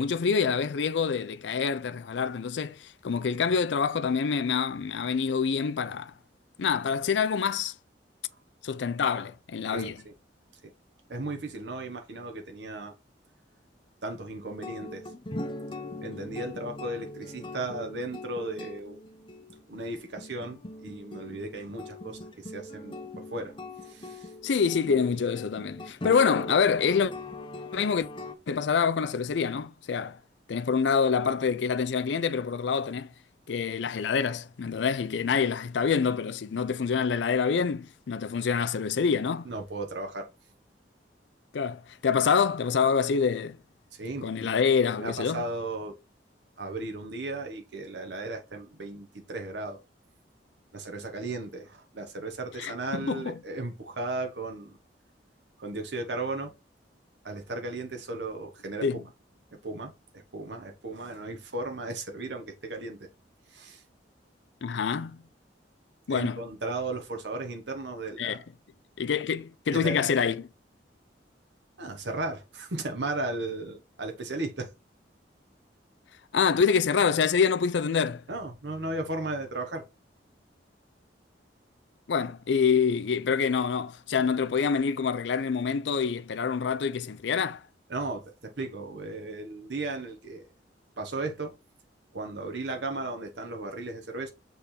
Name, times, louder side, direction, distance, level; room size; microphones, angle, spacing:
voice 1, 0.0-6.1 6.6-7.7 8.6-10.0 24.4-27.1 27.7-28.1 28.5-30.2 30.5-33.1 33.5-39.5 41.5-43.6 44.2-45.4 52.6-53.4 58.8-59.0 64.6-65.2 66.1-66.4 68.2-68.4 69.0-70.5 76.3-78.2 82.1-87.6, left 6 dB, 75° left, 0.4 m, -26 dB
voice 2, 9.7-10.1 11.1-12.9 14.0-15.0 16.0-19.0 19.7-23.5 23.8-24.3 39.4-40.3 44.0-44.5 45.0-45.9 46.6-49.8 50.7-54.8 55.6-56.5 57.2-59.0 59.6-63.0 63.5-63.8 66.1-68.4 69.7-70.0 71.8-74.7 78.3-79.8 87.9-90.4 91.0-91.5 92.1-94.3, right 2 dB, 75° right, 1.2 m, -35 dB
listen to the nature, 14.5-28.4, left 1 dB, 30° left, 0.7 m, -41 dB
6.8 x 3.5 x 4.3 m
head